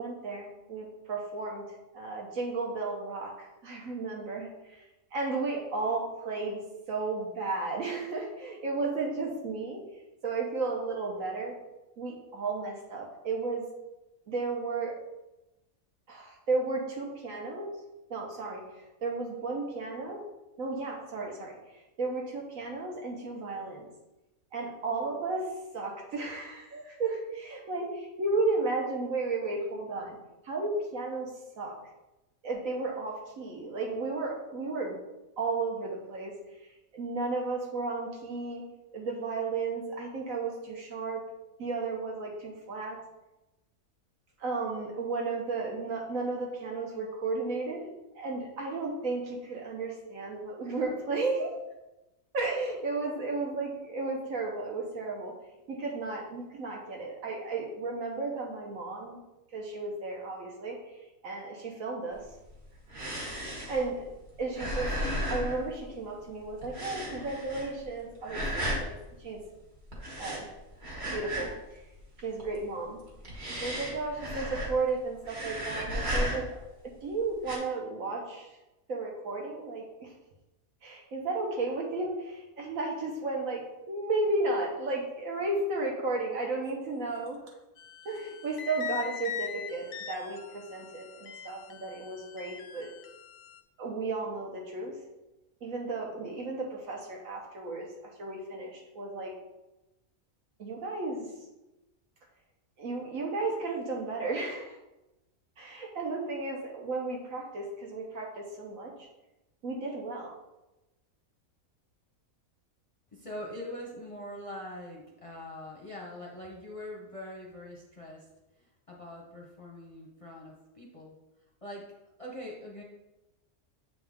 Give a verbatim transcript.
went there, we performed uh, Jingle Bell Rock, I remember. And we all played so bad. It wasn't just me, so I feel a little better. We all messed up. It was, there were, there were two pianos. No, sorry. There was one piano. No, yeah, sorry, sorry. There were two pianos and two violins. And all of us sucked. Like, you would imagine, wait, wait, wait, hold on. How do pianos suck? If they were off key. Like, we were, we were all over the place. None of us were on key. The violins, I think I was too sharp. The other was like too flat. Um, one of the, none of the pianos were coordinated. And I don't think you could understand what we were playing. It was, it was like, it was terrible. It was terrible. You could not, you could not get it. I, I remember that my mom, because she was there, obviously, and she filmed us. And, and she was, I remember she came up to me and was like, "Hey, congratulations!" Obviously, she's uh, beautiful. She's a great mom. She was like, "Oh, she's so supportive and stuff like that." And I was like, "Do you want to watch the recording? Like, is that okay with you?" And I just went like, maybe not. Like, erase the recording. I don't need to know. We still got a certificate that we presented and stuff, and that it was great. But we all know the truth. Even the even the professor afterwards, after we finished, was like, "You guys, you you guys could have done better." And the thing is, when we practiced, because we practiced so much, we did well. So it was more like, uh, yeah, like, like you were very, very stressed about performing in front of people. Like, okay, okay.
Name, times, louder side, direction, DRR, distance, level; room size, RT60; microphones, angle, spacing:
voice 1, 0.0-4.8 5.1-6.6 6.9-9.8 10.2-11.6 12.0-13.7 14.3-15.0 16.1-17.8 18.1-20.3 20.6-23.9 24.5-30.2 30.4-31.3 31.6-31.8 32.4-35.0 35.4-36.7 36.9-38.6 38.9-41.2 41.6-43.0 44.4-47.9 48.1-51.5 52.3-55.3 55.7-59.2 59.5-62.2 63.3-64.1 64.4-65.0 65.3-68.9 69.2-69.4 70.2-70.5 71.1-71.5 72.2-73.0 73.6-76.6 76.8-78.5 78.9-80.1 80.8-87.4 88.0-92.9 93.8-95.0 95.6-97.9 98.2-99.3 100.6-101.3 102.8-104.8 105.6-109.1 109.6-110.3, right 3 dB, 70° right, 0 dB, 1.5 m, -34 dB
sound 1, 62.2-66.3 66.6-67.9 68.2-68.9 69.9-71.7 72.0-72.6 73.0-74.9 75.2-76.7 77.3-77.6, equal, 50° right, 1.7 m, -34 dB
sound 2, 87.8-93.6, left 8 dB, 70° left, 0.8 m, -41 dB
voice 2, 113.1-118.3 118.5-121.2 121.6-121.8 122.2-122.8, left 1 dB, 30° left, -2 dB, 0.7 m, -43 dB
8.0 x 3.9 x 3.6 m, 0.99 s
omnidirectional pair, 1.5 m